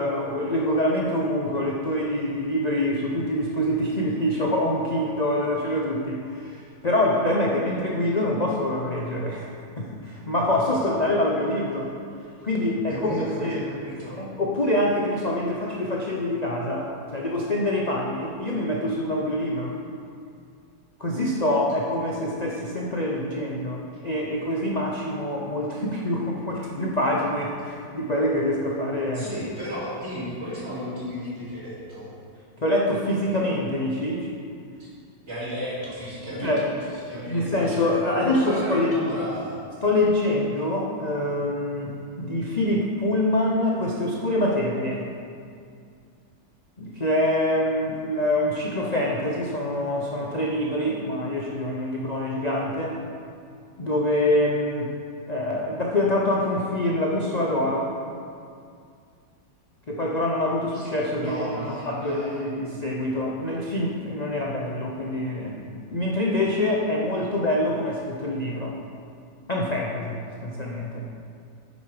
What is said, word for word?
Leggo veramente ovunque, ho lettori di libri su tutti i dispositivi, ho un Kindle, ce li ho tutti. Però il problema è che mentre guido non posso leggere, ma posso ascoltare l'audiolibro. Quindi è come se... Oppure anche, che ne so, mentre faccio le faccende di casa, cioè devo stendere i panni, io mi metto su un audiolibro. Così sto, è come se stessi sempre leggendo, e, e così macino molte più, molte più pagine di quelle che riesco a fare. Sì, però dimmi, quali sono i libri che hai letto? Che ho letto fisicamente, dici? Che hai letto fisicamente? Cioè, nel senso, adesso sto, sto leggendo eh, di Philip Pullman Queste oscure materie, che è un ciclo fantasy, sono, sono tre libri, ma io ci sono un librone gigante, dove eh, da cui è entrato anche un film, La bussola d'oro, che poi però non ha avuto successo, non hanno fatto il seguito. Il film non era bello, quindi... mentre invece è molto bello come è scritto il libro. È un fantasy, essenzialmente.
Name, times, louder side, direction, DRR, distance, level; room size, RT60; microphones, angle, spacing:
voice 1, 0.0-9.5 9.8-11.9 12.4-13.6 14.2-19.8 21.0-29.3 32.6-34.3 36.4-36.6 37.3-38.9 39.8-45.1 46.8-53.0 53.8-54.9 55.3-57.9 59.9-68.7 69.5-71.0, left 1 dB, 70° left, -2 dB, 0.4 m, -25 dB
voice 2, 12.7-14.2 29.1-32.1 35.3-39.6 60.7-60.9 61.1-62.9, equal, 35° right, -9 dB, 3.1 m, -34 dB
9.4 x 7.1 x 4.9 m, 2.3 s
omnidirectional pair, 2.0 m